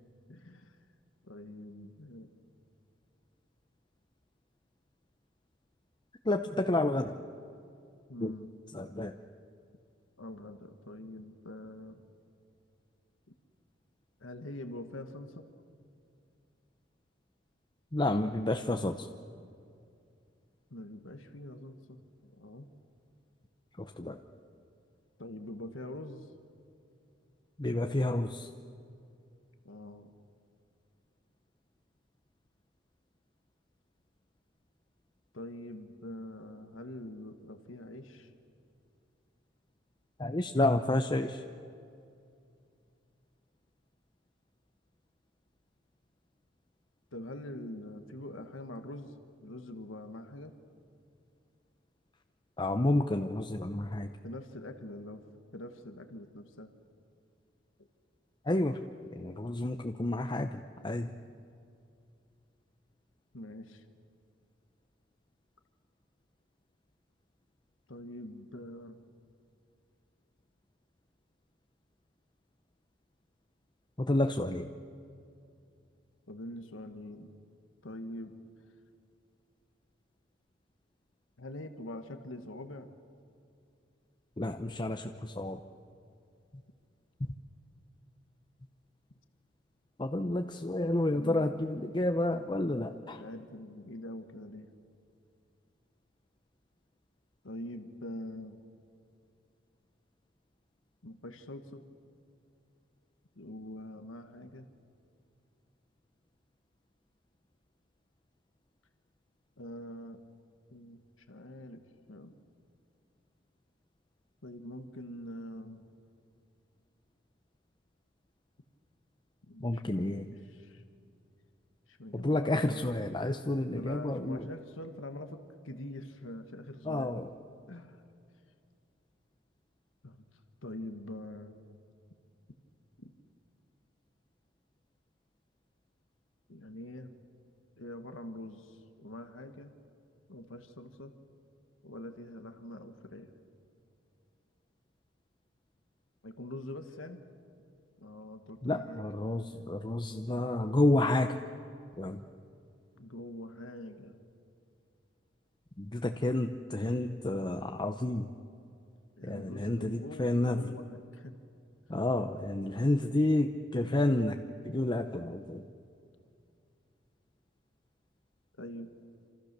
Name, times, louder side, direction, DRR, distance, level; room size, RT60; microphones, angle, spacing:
voice 1, 0.3-0.8 1.2-2.3 8.1-8.5 10.2-12.0 14.2-15.5 20.7-22.7 25.2-26.3 29.6-30.1 35.3-38.3 47.1-49.1 49.4-50.5 54.2-55.2 55.5-56.7 63.3-63.8 67.9-69.0 76.3-77.3 77.8-78.3 81.4-82.9 91.1-91.6 93.2-94.7 97.4-98.6 101.0-101.8 103.3-104.7 109.6-110.2 110.7-111.0 111.3-111.8 112.1-112.3 114.4-115.8 119.5-120.0 120.3-120.8 121.9-122.9 123.7-127.1 127.7-128.0 130.0-130.2 130.6-131.6 133.0-133.1 136.5-137.1 137.8-139.7 140.3-141.1 141.8-143.3 146.2-147.2 148.0-149.0 152.9-154.1 159.2-161.3 168.6-168.9, left 1 dB, 85° left, 7 dB, 1.4 m, -44 dB
voice 2, 6.2-7.1 8.2-8.3 8.7-9.1 17.9-19.1 23.8-24.2 27.6-28.5 40.2-41.4 52.6-54.1 58.5-58.8 59.1-61.1 74.0-74.7 84.4-85.6 90.0-93.2 119.6-120.3 122.1-124.4 126.9-127.3 148.6-151.4 152.0-152.2 155.8-158.3 159.2-160.6 161.9-164.4 164.6-165.6, left 1 dB, 25° left, 6 dB, 0.7 m, -30 dB
28.0 x 27.5 x 6.8 m, 2.5 s
head